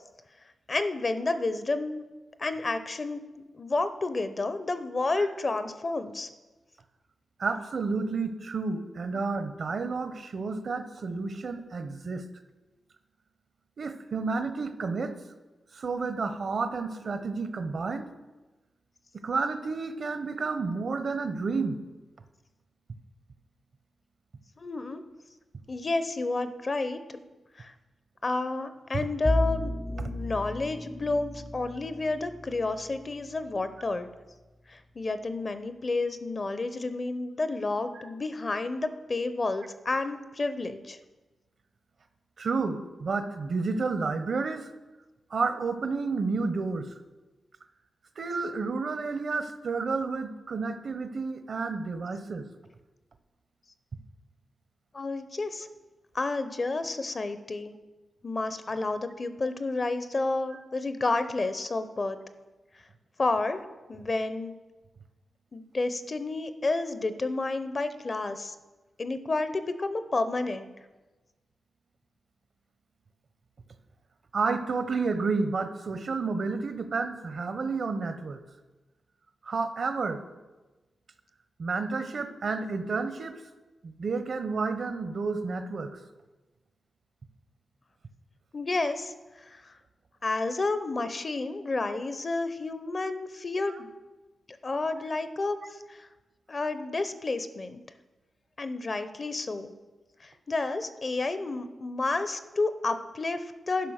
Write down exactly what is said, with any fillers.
And when the wisdom and action walk together, the world transforms. Absolutely true, and our dialogue shows that solution exists. If humanity commits, so with the heart and strategy combined, equality can become more than a dream. Hmm. Yes, you are right. Uh, and uh, knowledge blooms only where the curiosity is uh, watered. Yet in many places, knowledge remains the locked behind the paywalls and privilege. True, but digital libraries are opening new doors. Still, rural areas struggle with connectivity and devices. Uh, yes, our just society must allow the people to rise the regardless of birth. For when destiny is determined by class, inequality become a permanent. I totally agree, but social mobility depends heavily on networks. However, mentorship and internships they can widen those networks. Yes, as a machine rise, a human fear uh, like a, a displacement, and rightly so. Thus, A I must to uplift the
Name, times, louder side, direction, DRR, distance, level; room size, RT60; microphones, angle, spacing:
voice 1, 0.7-2.0 2.4-6.3 24.6-25.0 25.7-27.2 27.6-27.7 28.2-34.1 34.7-41.0 54.9-55.7 56.1-57.8 58.2-62.2 62.7-62.8 63.2-63.6 63.9-64.6 65.5-68.5 69.0-70.7 88.5-89.8 90.2-93.9 94.6-96.1 96.5-97.8 98.6-99.7 100.2-103.9, left 3 dB, 40° left, 11 dB, 0.7 m, -30 dB
voice 2, 7.4-12.2 13.8-15.1 15.7-18.1 19.1-21.8 42.4-44.7 45.3-46.9 48.2-52.4 74.3-78.4 79.4-80.2 81.6-83.4 83.8-86.0, right 4 dB, 55° right, 9 dB, 0.8 m, -30 dB
Bowed string instrument, 29.2-34.3, left 1 dB, 5° left, 0.3 m, -34 dB
11.0 x 5.3 x 6.4 m, 1.2 s
cardioid pair, 95°, 0 cm